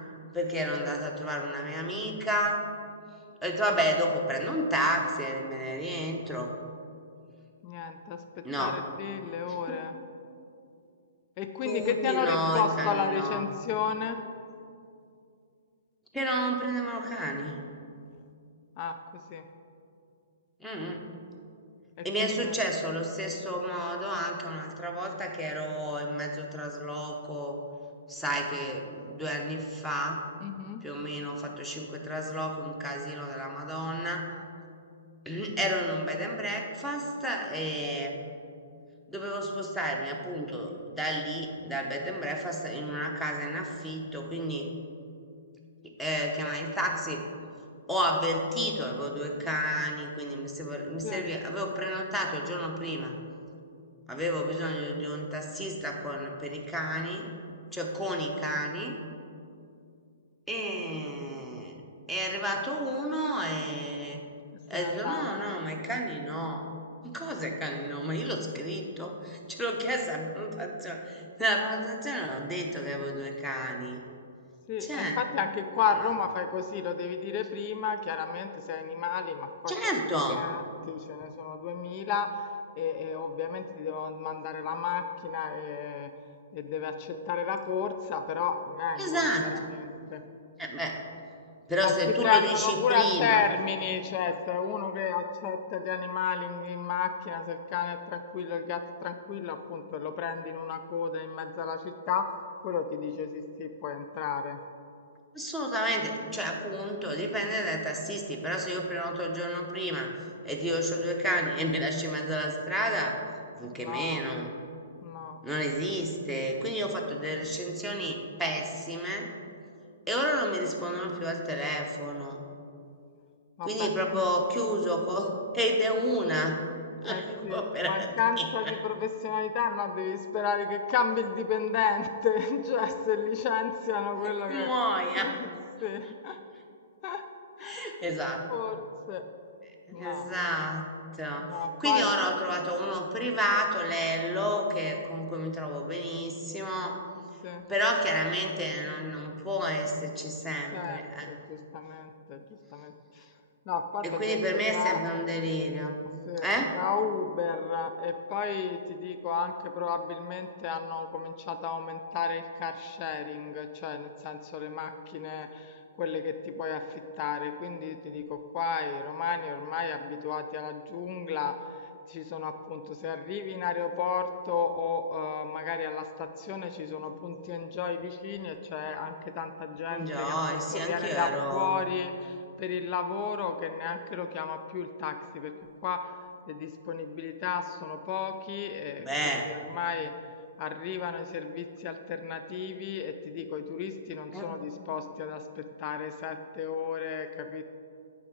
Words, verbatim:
perché ero andata a trovare una mia amica. Ho detto vabbè, dopo prendo un taxi e me ne rientro. Niente, aspettare no. delle ore. E quindi Tutti che ti hanno risposto alla no. recensione? Che non prendevano cani. Ah, così. Mm. E, e mi è successo allo stesso modo anche un'altra volta che ero in mezzo trasloco, sai che due anni fa, mm-hmm. più o meno ho fatto cinque traslochi, un casino della Madonna. Ero in un bed and breakfast e dovevo spostarmi appunto da lì, dal bed and breakfast, in una casa in affitto, quindi eh, chiamai il taxi. Ho avvertito, avevo due cani, quindi mi serviva, mi serviva, avevo prenotato il giorno prima, avevo bisogno di un tassista con, per i cani, cioè con i cani, e è arrivato uno e ha detto no, no, ma i cani no. Cosa i cani no? Ma io l'ho scritto, ce l'ho chiesto alla prenotazione, nella prenotazione ho detto che avevo due cani. Sì, cioè, infatti anche qua a Roma fai così, lo devi dire prima, chiaramente se hai animali, ma qua certo. gatti, ce ne sono duemila e, e ovviamente ti devono mandare la macchina e, e deve accettare la corsa, però eh, esatto. Eh beh, però se tu lo dici prima termini, cioè se uno che accetta gli animali in, in macchina, se il cane è tranquillo, il gatto è tranquillo, appunto, e lo prendi in una coda in mezzo alla città, quello ti dice sì sì puoi entrare. Assolutamente, cioè appunto dipende dai tassisti, però se io prenoto il giorno prima e ti dico ho due cani e mi lasci in mezzo alla strada, anche no. meno no. non esiste. Quindi ho fatto delle recensioni pessime e ora non mi rispondono più al telefono. Ma quindi è proprio chiuso ed è una Eh sì, mancanza di professionalità, no, devi sperare che cambi il dipendente, cioè se licenziano quello che muoia. Sì. Esatto. Forse. No. Esatto. No, quindi poi... ora ho trovato uno privato, Lello, che con cui mi trovo benissimo, sì. però chiaramente non, non può esserci sempre. Certo, giustamente, giustamente. No, e quindi per me è sempre un delirio. Sì, eh? Da Uber, e poi ti dico anche probabilmente hanno cominciato a aumentare il car sharing, cioè nel senso le macchine, quelle che ti puoi affittare, quindi ti dico qua i romani ormai abituati alla giungla, ci sono appunto, se arrivi in aeroporto o uh, magari alla stazione ci sono punti enjoy vicini e c'è anche tanta gente enjoy, che sì, viene da ero... fuori per il lavoro che neanche lo chiama più il taxi, perché qua le disponibilità sono pochi e ormai arrivano i servizi alternativi e ti dico i turisti non sono disposti ad aspettare sette ore, capito?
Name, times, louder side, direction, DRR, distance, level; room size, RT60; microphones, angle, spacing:
voice 1, 0.3-2.6 3.4-6.5 8.4-8.7 9.7-9.8 11.6-13.4 16.1-17.6 20.6-21.0 22.0-27.6 28.1-30.2 30.8-34.2 35.3-38.1 39.1-44.7 46.0-47.2 47.9-53.1 54.1-57.3 57.7-59.0 60.5-61.8 62.1-64.2 64.7-66.7 67.0-74.0 74.8-75.2 79.7-80.4 89.0-89.5 90.6-91.0 91.7-93.4 105.3-110.1 110.4-113.1 113.5-114.5 115.4-119.3 120.1-122.4 123.6-125.3 125.5-126.6 127.0-128.4 134.5-135.3 137.6-138.4 139.9-140.9 141.2-141.5 141.8-147.0 147.7-151.3 154.0-155.9 156.4-156.7 179.9-181.8 189.0-189.5 194.3-194.5, equal, ahead, 0 dB, 0.8 m, -31 dB
voice 2, 7.6-10.0 11.4-14.2 18.8-19.5 22.0-22.5 30.4-30.8 51.0-51.2 64.7-65.5 71.6-71.7 74.7-79.8 80.3-82.5 82.8-86.1 86.5-90.2 91.8-102.4 102.6-104.6 113.7-114.2 115.0-115.4 123.6-124.3 127.0-134.7 135.2-135.5 135.8-136.4 137.0-137.3 137.6-138.0 138.5-139.3 139.9-140.7 141.4-142.1 147.4-147.6 150.7-152.5 152.7-153.3 153.7-155.0 156.3-156.5 156.7-185.5 185.8-186.2 186.5-190.1 190.6-197.6, left 7 dB, 40° left, 8 dB, 0.3 m, -32 dB
8.6 x 3.6 x 4.6 m, 2.4 s
hypercardioid pair, 130°, 0 cm